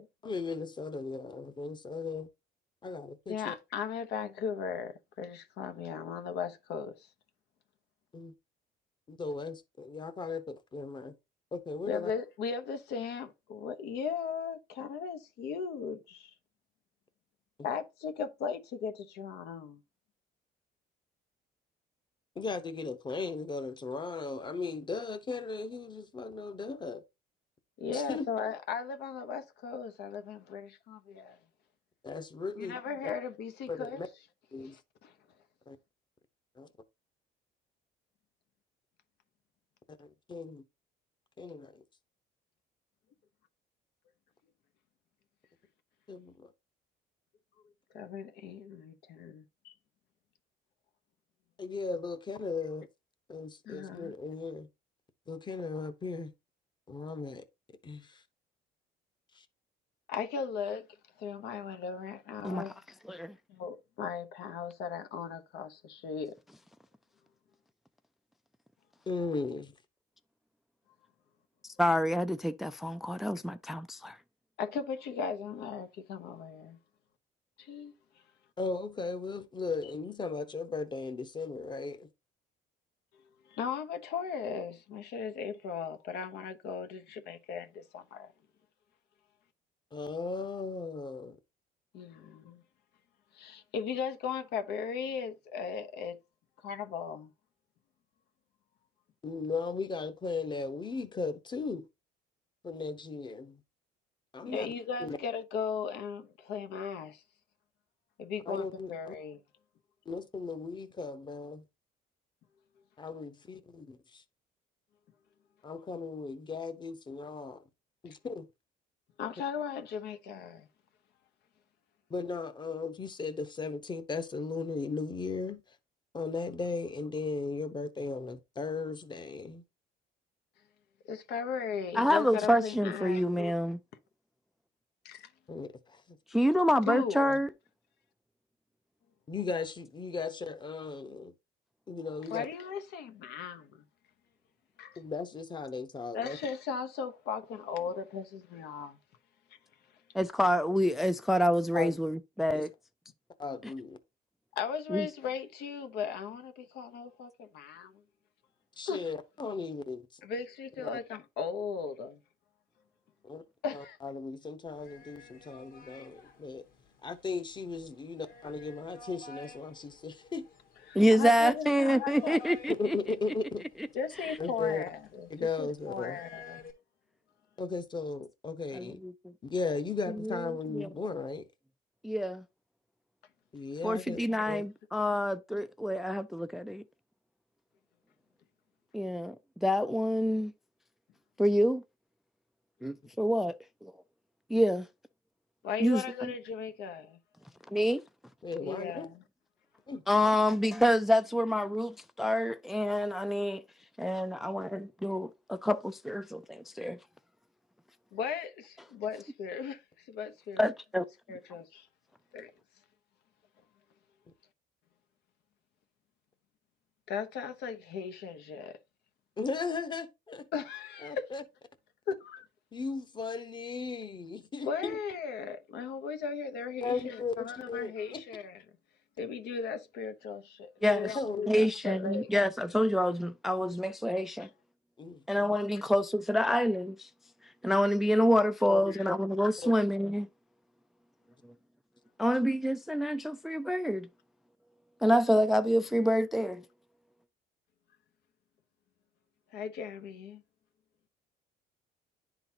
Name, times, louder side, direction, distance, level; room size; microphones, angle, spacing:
voice 1, 0.2-2.3 2.8-3.5 8.1-8.3 9.1-11.1 11.5-12.1 22.4-27.0 27.9-28.3 32.0-32.8 33.7-34.1 34.5-34.8 35.7-35.8 36.6-36.7 39.9-40.6 41.4-41.8 46.1-46.5 51.6-52.9 53.3-54.7 55.3-56.3 56.9-57.4 57.8-58.2 59.3-59.4 69.1-69.7 78.6-82.1 89.9-91.4 99.2-101.9 102.6-103.6 104.3-104.7 105.0-105.2 108.5-109.1 110.1-111.7 113.0-114.2 115.6-117.6 118.0-118.5 122.1-125.6 126.1-129.6 135.5-136.0 139.3-141.3 141.9-142.5 145.0-146.4 151.7-152.0 152.5-152.7 153.4-154.0 158.8-160.2 160.9-161.0 163.2-163.4 163.7-166.6 167.0-170.4 172.8-173.6 174.4-174.8 175.3-176.2 177.6-179.0 179.4-181.5 183.5-184.6 198.4-199.1 199.9-200.0 219.4-220.5 221.0-221.4 222.7-225.0 226.8-228.2 231.1-231.5 235.0-235.2 238.7-238.9 239.6-239.7, left 4 dB, 25° left, 0.9 m, -37 dB
voice 2, 3.3-7.1 11.9-16.3 17.6-19.8 27.8-31.4 32.6-34.0 34.6-35.1 47.9-49.7 53.7-54.1 60.1-60.9 61.2-62.8 63.5-66.3 74.6-76.8 77.6-77.9 83.5-88.3 91.9-92.6 93.3-96.2 96.6-97.3 104.4-107.2 108.2-109.4 119.2-120.7 131.1-133.5 135.0-135.3 136.9-137.4 142.3-143.8 144.8-145.0 146.1-149.0 154.6-158.0 158.9-159.1 160.2-162.2 163.6-164.0 170.9-172.4 173.9-176.7 195.6-197.2 198.6-199.2 208.1-210.6 211.3-211.9 212.3-212.5 217.1-218.8 220.5-221.2 222.1-222.5 224.6-228.6 229.2-232.3 238.9-239.1 249.5-250.4, left 6 dB, 75° left, 0.9 m, -37 dB
voice 3, 71.6-74.2 131.9-133.8 136.3-137.5 150.1-152.7 154.9-155.1 170.9-172.7 178.7-179.3 180.2-180.4 180.7-180.9 182.0-182.4 183.8-186.8 188.9-189.4 189.6-190.5 191.4-191.8 192.8-193.6 193.8-193.9 194.5-194.9 195.8-196.3 197.7-198.0 200.1-203.6 204.0-207.0 210.6-211.1 230.8-231.2 231.5-234.5 235.3-237.1 237.6-240.3 242.2-244.1 245.0-246.6, equal, ahead, 0.3 m, -27 dB
sound 1, 164.7-176.7, left 3 dB, 55° left, 1.7 m, -52 dB
10.5 x 3.9 x 2.8 m
cardioid pair, 110°, 17 cm